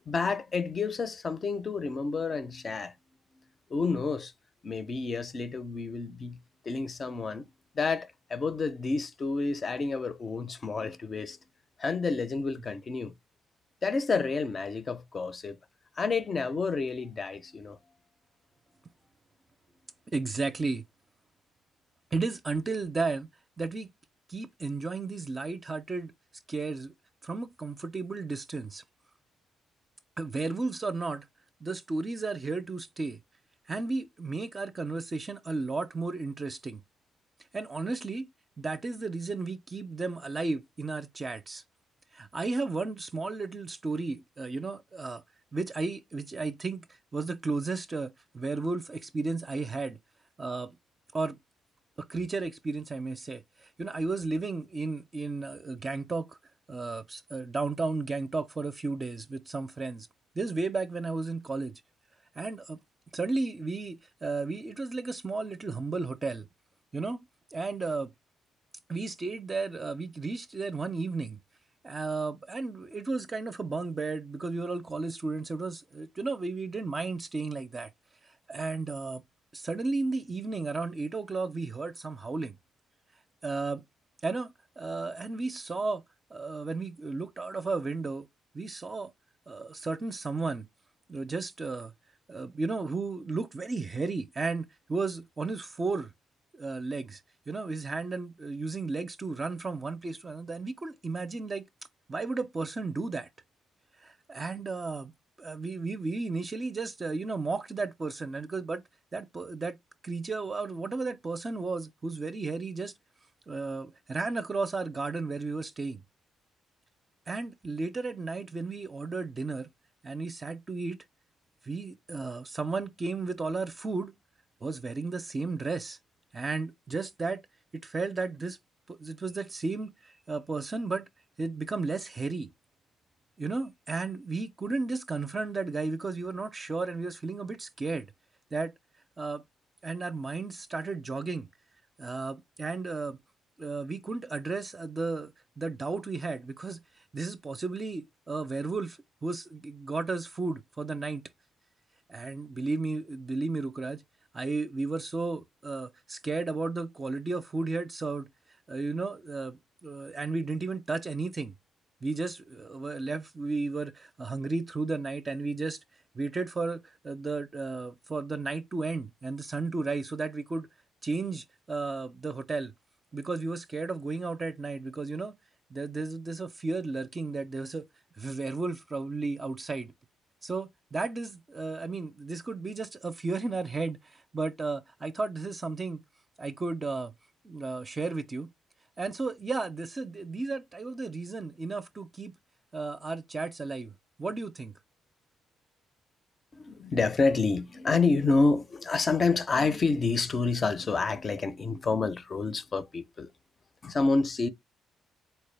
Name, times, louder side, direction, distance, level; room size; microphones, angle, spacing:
voice 1, 0.1-2.9 3.7-4.3 4.6-6.4 6.6-7.5 7.7-11.4 11.8-13.1 13.8-15.6 16.0-17.8 196.5-203.3 203.8-204.5, left 4 dB, 40° left, 0.6 m, -29 dB
voice 2, 20.1-20.8 22.1-23.3 23.6-23.9 24.3-26.1 26.5-26.9 27.2-28.8 30.2-31.3 31.6-33.2 33.7-36.8 37.5-38.3 38.6-41.6 42.1-45.2 45.5-46.8 47.1-50.0 50.4-50.8 51.1-51.4 52.0-56.4 56.7-60.1 60.4-61.8 62.4-62.8 63.1-66.5 66.9-67.3 67.5-68.1 68.9-71.4 71.8-77.9 78.5-79.2 79.5-82.5 83.4-83.8 84.2-86.0 86.3-88.3 88.5-89.1 89.5-90.7 91.1-91.9 92.3-96.1 96.6-97.2 97.5-101.6 102.1-103.3 104.0-105.1 105.4-108.8 109.1-109.8 110.0-112.9 113.5-116.0 117.3-119.7 120.0-121.0 121.6-124.1 124.6-126.0 126.3-127.4 127.7-128.6 128.9-131.1 131.4-132.5 133.4-138.1 138.5-138.7 139.2-139.4 139.8-141.5 142.0-143.2 143.6-146.8 147.1-151.2 152.1-154.0 154.3-158.3 158.7-161.5 162.0-165.8 166.1-170.7 171.0-172.7 173.1-175.3 175.7-177.9 178.2-179.9 180.4-186.0 186.4-187.1 187.4-188.5 189.0-192.3 192.7-193.9 194.2-194.7, right 3 dB, 30° right, 0.5 m, -33 dB
4.2 x 2.2 x 3.3 m
cardioid pair, 90°, 0 cm